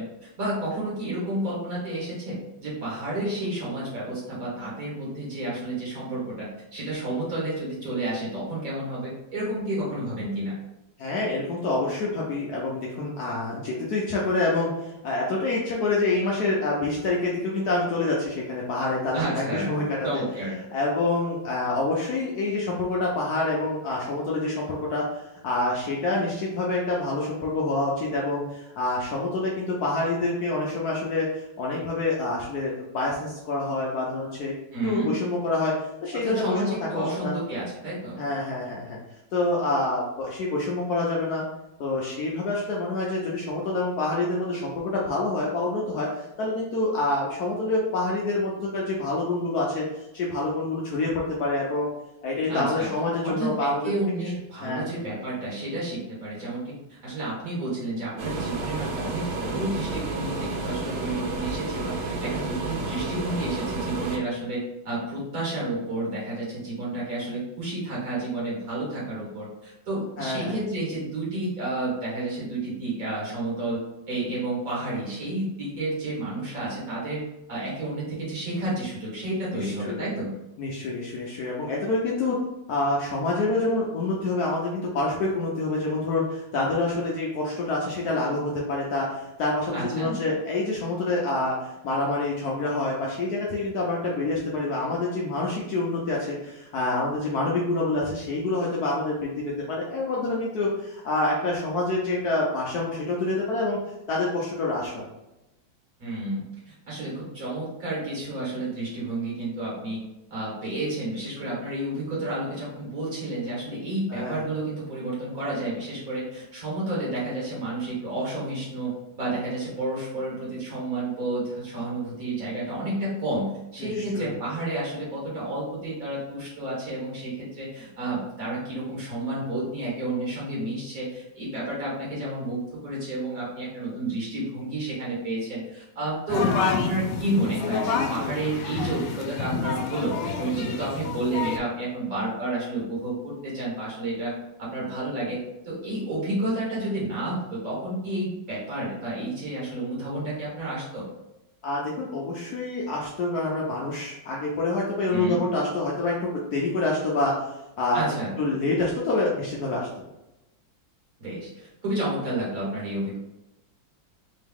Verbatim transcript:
বা কখনো কি এরকম কল্পনাতে এসেছে যে পাহাড়ের সেই সমাজ ব্যবস্থা বা তাদের মধ্যে যে আসলে যে সম্পর্কটা সেটা সমতলে যদি চলে আসে তখন কেমন হবে? এরকম কি কখনো ভাবেন কিনা? হ্যাঁ, এরকম তো অবশ্যই ভাবি এবং দেখুন আ যেতে তো ইচ্ছা করে এবং আ এতটাই ইচ্ছা করে যে এই মাসের আ বিশ তারিখের দিকেও কিন্তু আমি চলে যাচ্ছি সেখানে পাহাড়ে তাদের সাথে আচ্ছা, একটা সময় কাটাতে। চমৎকার! এবং আ অবশ্যই এই যে সম্পর্কটা পাহাড় এবং আ সমতলের যে সম্পর্কটা আ সেটা নিশ্চিতভাবে একটা ভালো সম্পর্ক হওয়া উচিত এবং আ সমতলে কিন্তু পাহাড়িদেরকে অনেক সময় আসলে অনেকভাবে আ আসলে biasness করা হয় বা ধরুন হচ্ছে একটু হুম। বৈষম্য করা হয়। তো সেই অর্থাৎ ধরনের বৈষম্য সামাজিক থাকা উচিত না। অসন্ততি আছে, তাই তো? হ্যাঁ, হ্যাঁ, হ্যাঁ, হ্যাঁ। তো আ ব সেই বৈষম্য করা যাবে না। তো সেইভাবে আসলে মনে হয় যে যদি সমতল এবং পাহাড়িদের মধ্যে সম্পর্কটা ভালো হয় বা উন্নত হয়, তাহলে কিন্তু আ সমতলীয় পাহাড়িদের মধ্যকার যে ভালো গুণগুলো আছে, সেই ভালো গুণগুলো ছড়িয়ে পড়তে পারে এবং এটা কিন্তু আচ্ছা। আমাদের সমাজের জন্য অর্থাৎ বা একে আমাদের অন্যের ভালো হ্যাঁ, যে ব্যাপারটা সেটা শিখতে পারে। যেমনটি আসলে আপনি বলছিলেন যে আপনার জীবনের অনেক বড় দৃষ্টিভঙ্গি থেকে তো আসলে পরিবর্তন এসেছে বা একটা নতুন দৃষ্টিভঙ্গি এসেছে জীবনের আসলে আ প্রত্যাশার উপর। দেখা যাচ্ছে জীবনটাকে আসলে খুশি থাকা, জীবনে ভালো থাকার উপর। তো হ্যাঁ, সেই হ্যাঁ। ক্ষেত্রে এই যে দুই টি আ দেখা যাচ্ছে দুই টি দিক আ সমতল এ এবং পাহাড়ি সেই দিকের যে মানুষরা আছে তাদের আ একে অন্যের থেকে যে শেখার যে সুযোগ সেইটা তৈরি হবে, নিশ্চয়ই। তাই তো? নিশ্চয়ই, নিশ্চয়ই, নিশ্চয়ই এবং এতে করে কিন্তু আ সমাজেরও যেমন উন্নতি হবে, আমাদের কিন্তু পারস্পরিক উন্নতি হবে। যেমন ধরুন তাদের আসলে যে কষ্টটা আছে সেটা লাঘব হতে পারে। তা তার পাশাপাশি আচ্ছা। ধরুন হচ্ছে এই যে সমতলে আ মারামারি, ঝগড়া হয় বা সেই জায়গা থেকে কিন্তু আমরা একটা বেরিয়ে আসতে পারি বা আমাদের যে মানসিক যে উন্নতি আছে, আ আমাদের যে মানবিক গুণাবলী আছে সেইগুলো হয়তোবা আমাদের বৃদ্ধি পেতে পারে। এর মাধ্যমে কিন্তু আ একটা সমাজের যে একটা ভারসাম্য সেটাও তৈরি হতে পারে এবং তাদের কষ্টটা হ্রাস হয়। হুম, আসলে খুব চমৎকার কিছু আসলে দৃষ্টিভঙ্গি কিন্তু আপনি আ পেয়েছেন। বিশেষ করে আপনার এই অভিজ্ঞতার আলোকে যখন বলছিলেন যে আসলে এই হ্যাঁ, ব্যাপারগুলো কিন্তু পরিবর্তন করা যায়। বিশেষ করে সমতলে দেখা যাচ্ছে মানুষ একটু অসহিষ্ণু বা দেখা যাচ্ছে পরস্পরের প্রতি সম্মানবোধ, সহানুভূতির জায়গাটা অনেকটা কম। সেই ক্ষেত্রে নিশ্চয়ই। পাহাড়ে আসলে কতটা অল্পতেই তারা তুষ্ট আছে এবং সেই ক্ষেত্রে আ তারা কিরকম সম্মানবোধ নিয়ে একে অন্যের সঙ্গে মিশছে। এই ব্যাপারটা আপনাকে যেমন মুগ্ধ করেছে এবং আপনি একটা নতুন দৃষ্টিভঙ্গি সেখানে পেয়েছেন। আ তো আপনার কি মনে হয় যে পাহাড়ের এই যে অভিজ্ঞতাটা আপনার হলো এবং যেহেতু আপনি বললেন এটা আপনি এখন বারবার আসলে উপভোগ করতে চান বা আসলে এটা আপনার ভালো লাগে। তো এই অভিজ্ঞতাটা যদি না হতো তখন কি এই ব্যাপার বা এই যে আসলে অনুধাবনটা কি আপনার আসতো? আ দেখুন অবশ্যই আসতো কারণ আমরা মানুষ। আগে পরে হয়তোবা এই হুম, অনুধাবনটা আসতো হয়তোবা একটু দেরি করে আসতো বা আ আচ্ছা। একটু লেট আসতো তবে নিশ্চিতভাবে আসতো। বেশ। খুবই চমৎকার লাগলো আপনার এই অভি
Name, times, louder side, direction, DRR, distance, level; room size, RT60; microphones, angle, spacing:
voice 1, 0.0-10.5 19.1-19.7 20.0-20.6 34.7-35.2 36.1-38.2 52.5-52.9 53.2-73.8 74.1-80.3 89.7-90.2 106.0-110.0 110.3-118.9 119.2-144.3 144.6-151.1 155.1-155.4 157.9-158.4 161.2-163.2, right 2 dB, 45° right, -6 dB, 1.9 m, -31 dB
voice 2, 11.0-20.2 20.7-34.5 34.8-35.7 36.0-37.4 38.2-39.0 39.3-41.5 41.8-51.9 52.2-53.9 54.6-54.9 70.2-70.5 79.6-80.0 80.6-82.4 82.7-103.8 104.1-105.1 114.1-114.4 123.8-124.3 136.3-136.6 151.6-158.0 158.4-159.9, left 2 dB, 65° left, -3 dB, 1.0 m, -27 dB
sound 1, 58.2-64.2, right 2 dB, 85° right, 1.5 m, -31 dB
sound 2, 136.3-141.6, left 5 dB, 85° left, 1.4 m, -28 dB
3.6 x 2.9 x 3.6 m, 0.95 s
omnidirectional pair, 2.1 m